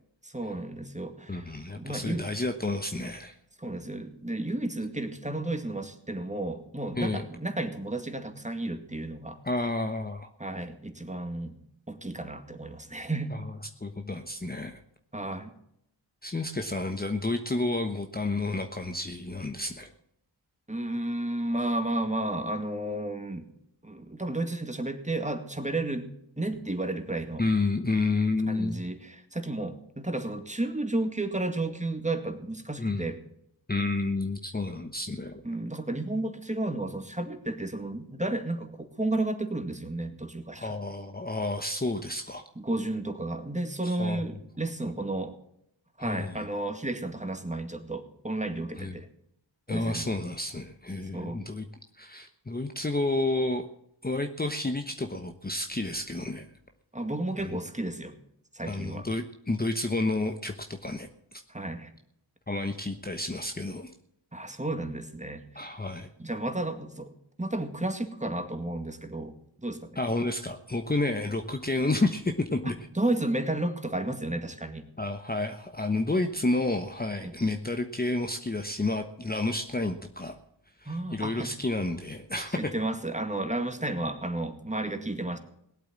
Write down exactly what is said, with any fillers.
そうなんですよ。うん、やっぱまあ、それ大事だと思いますね。そうですよ。で、唯一受ける北のドイツの街っていうのも、もう中、ええ。中に友達がたくさんいるっていうのが、あはい、一番大きいかなって思いますあ、ね。ああ、そういうことなんですね。は俊介さん、じゃあ、ドイツ語はご堪能な感じなんですね。い。うーん、まあまあまあ、あのー多分ドイツ人と喋って、あ、喋れるねって言われるくらいのうん、うーん、感じ。さっきも、ただその中上級から上級がやっぱ難しうん、くて、うーん、そうなんですね。うん、だからやっぱ日本語と違うのは、その喋ってて、その誰、なんかこ、こんがらがってくるんですよね、途中から。ああ、ああ、そうですか。語順とかが。で、そのはレッスンをこの、あ、はい、あはの、秀樹さんと話す前にちょっとオンラインで受い。けてて、え、ああ、そうなんですね。えー、そドイ、ドイツ語、割と響きとか僕好きですけどね。う。あ、僕も結構好きですよ、最あの、近は。ドイ、ドイツ語の曲とかね、はい。たまに聞いたりしますけど、あ、そうなんですね。はい。じゃあまた、そうまあ多分クラシックかなと思うんですけど、どうですかあ、ね。本当ですか。僕ね、ロック系の人間なんあ、で、ドイツメタルロックとかありますよね、確かに。あ、はい。あの、ドイツの、はい、はい。メタル系も好きだし、まあ、ラムシュタインとか、いろいあーあ、ろ好きなんで、知ってます。あの、ラムシュタインは、あの、周りが聞いてます。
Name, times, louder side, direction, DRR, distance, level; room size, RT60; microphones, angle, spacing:
voice 1, 0.2-1.5 1.8-2.3 3.6-9.4 10.4-11.6 11.9-13.3 15.1-15.5 20.7-23.5 23.8-26.1 26.4-27.4 28.5-33.2 35.4-40.7 42.6-45.4 46.0-49.1 49.7-50.2 51.1-51.4 56.9-58.2 58.5-59.1 61.5-61.9 64.3-65.7 66.2-67.1 67.4-69.4 69.6-70.0 72.6-74.9 77.2-77.3 80.9-81.5 82.6-85.4, right 2 dB, 15° right, 7 dB, 2.1 m, -32 dB
voice 2, 1.3-3.4 7.0-7.2 9.4-10.3 13.3-13.4 13.8-14.8 16.2-19.9 27.4-28.8 32.8-33.1 33.7-35.4 40.6-42.4 43.8-44.2 46.0-46.4 48.8-49.0 49.7-51.6 52.0-53.6 54.0-56.4 57.4-57.6 58.6-61.4 62.5-63.9 65.5-66.1 70.0-72.7 75.0-80.4 80.8-82.7, left 2 dB, 20° left, 6 dB, 1.1 m, -30 dB
18.5 x 8.2 x 7.5 m, 0.76 s
cardioid pair, 45°, 46 cm